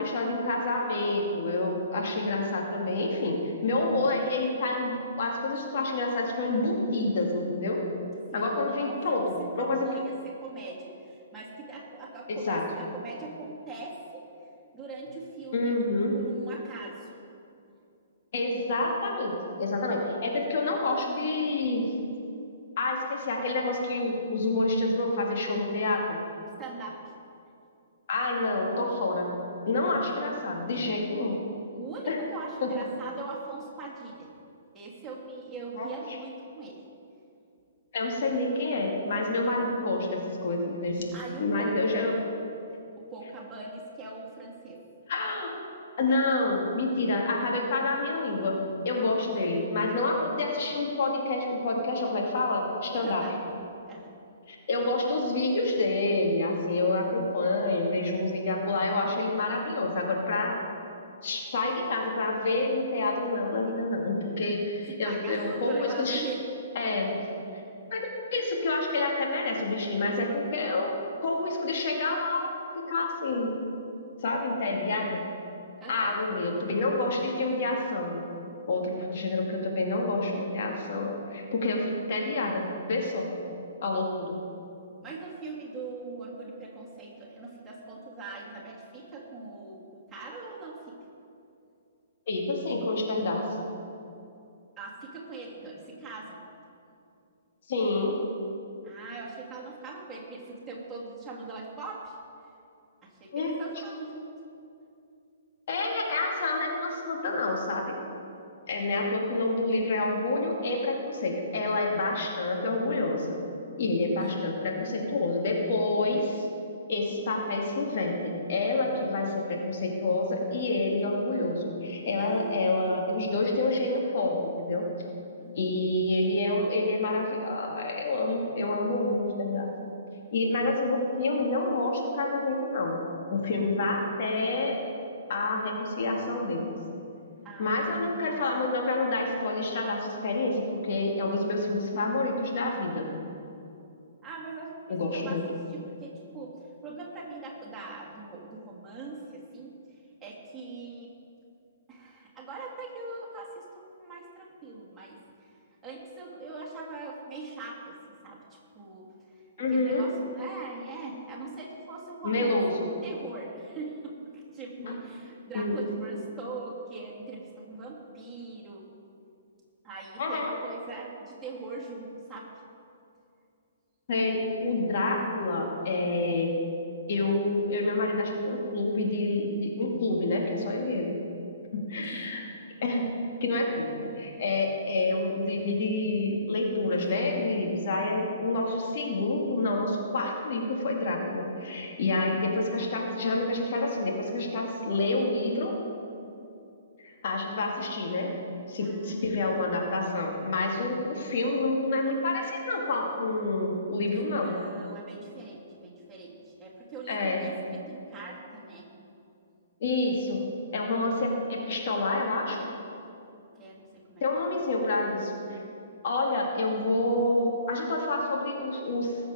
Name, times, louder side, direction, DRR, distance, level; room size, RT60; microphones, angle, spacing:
voice 1, 0.0-7.8 8.3-9.9 12.3-12.6 15.5-16.1 18.3-21.8 22.8-26.2 28.1-29.3 29.6-31.4 32.1-32.2 32.6-32.7 35.8-35.9 37.9-41.0 41.4-42.1 45.1-45.5 46.0-53.2 54.5-60.6 61.2-66.2 66.8-67.1 67.9-71.0 71.2-72.5 72.9-73.6 74.2-75.2 75.9-78.2 78.7-83.3 83.8-84.4 92.3-93.5 97.7-98.2 103.3-103.6 105.7-108.0 108.7-113.4 113.8-116.5 116.9-124.9 125.5-129.7 130.3-133.0 133.3-134.9 135.3-136.7 137.6-143.1 144.9-145.4 159.6-160.1 162.2-162.9 164.8-164.9 165.5-165.8 170.2-170.6 174.1-176.5 177.1-181.1 181.7-182.4 182.8-183.1 183.4-195.7 197.0-198.3 198.7-204.5 207.1-207.5 209.8-210.4 210.7-212.7 214.2-215.6 216.0-219.1, left 2 dB, 50° left, -1 dB, 2.4 m, -28 dB
voice 2, 8.3-14.3 14.7-15.7 16.1-17.1 26.6-27.0 31.7-34.3 34.7-36.8 41.1-41.8 43.0-44.8 53.0-53.4 53.9-54.1 64.9-66.5 75.8-76.4 85.0-91.0 94.8-96.4 98.8-102.2 103.0-104.4 114.2-114.3 122.2-122.9 125.4-125.7 137.4-138.3 144.2-149.8 150.2-151.1 151.9-155.5 155.8-158.0 158.2-159.1 159.7-168.9 169.8-172.6 182.0-182.3 198.8-199.3 204.1-208.9 213.6-214.5, right 3 dB, 10° right, -6 dB, 2.9 m, -41 dB
20.0 x 7.8 x 5.0 m, 2.6 s
figure-of-eight pair, 120°, 0 cm